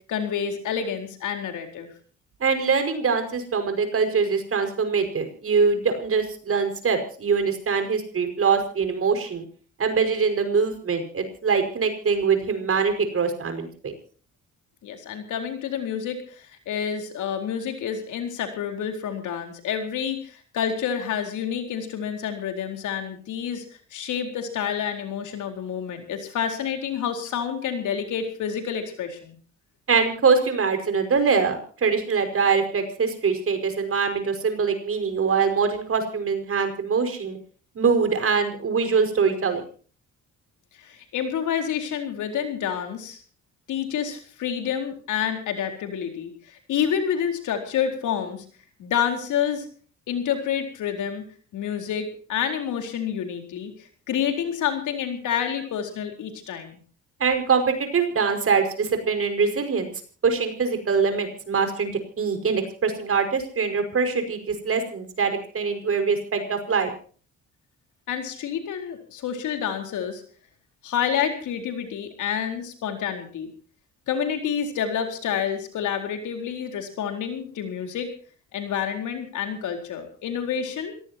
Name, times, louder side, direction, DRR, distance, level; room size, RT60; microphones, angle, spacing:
voice 1, 0.1-1.9 14.8-23.6 23.9-29.4 40.7-43.2 43.7-48.4 48.8-49.7 50.1-51.2 51.5-56.8 68.1-70.2 70.8-73.5 74.1-78.1 78.5-80.9, left 8 dB, 80° left, 5 dB, 4.2 m, -28 dB
voice 2, 2.4-9.4 9.8-13.9 29.9-37.4 37.8-39.6 57.2-59.9 60.2-61.9 62.2-66.9, right 5 dB, 50° right, 7 dB, 5.5 m, -23 dB
27.0 x 17.5 x 2.9 m, 0.43 s
cardioid pair, 90°, 30 cm